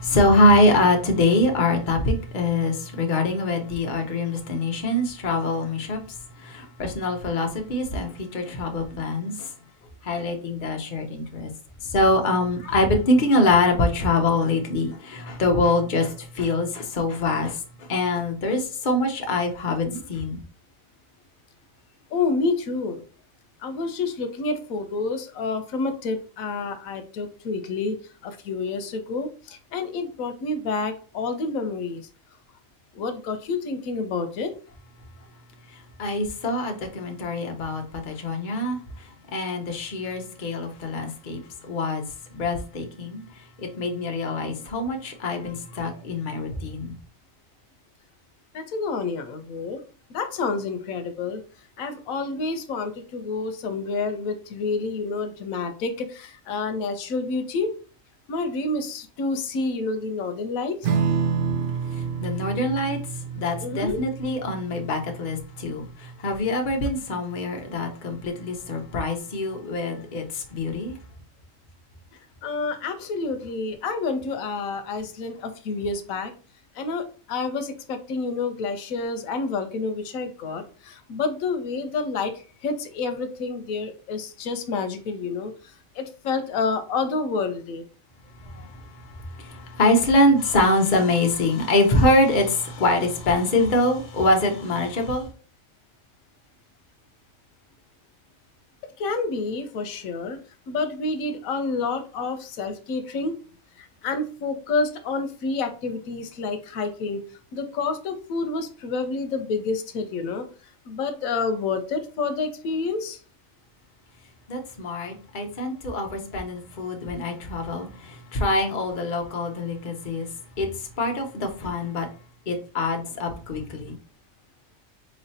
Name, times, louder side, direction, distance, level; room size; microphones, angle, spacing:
voice 1, 0.0-9.5 10.0-11.5 11.8-20.4 35.7-41.4 41.7-42.0 42.3-47.0 61.6-63.0 63.3-70.9 88.4-95.3 114.5-120.3 120.6-122.1 122.5-124.0, left 2 dB, 45° left, 0.8 m, -24 dB
voice 2, 22.1-23.0 23.6-28.0 28.2-32.0 32.9-34.5 48.5-49.8 50.1-51.4 51.8-57.7 58.3-60.9 63.6-64.0 72.4-76.3 76.7-85.5 86.0-87.8 99.0-100.4 100.7-103.4 103.8-107.2 107.5-110.5 110.9-113.2, left 4 dB, 90° left, 1.1 m, -28 dB
Strum, 60.8-67.7, right 6 dB, 60° right, 0.5 m, -29 dB
4.1 x 3.2 x 2.7 m
omnidirectional pair, 1.4 m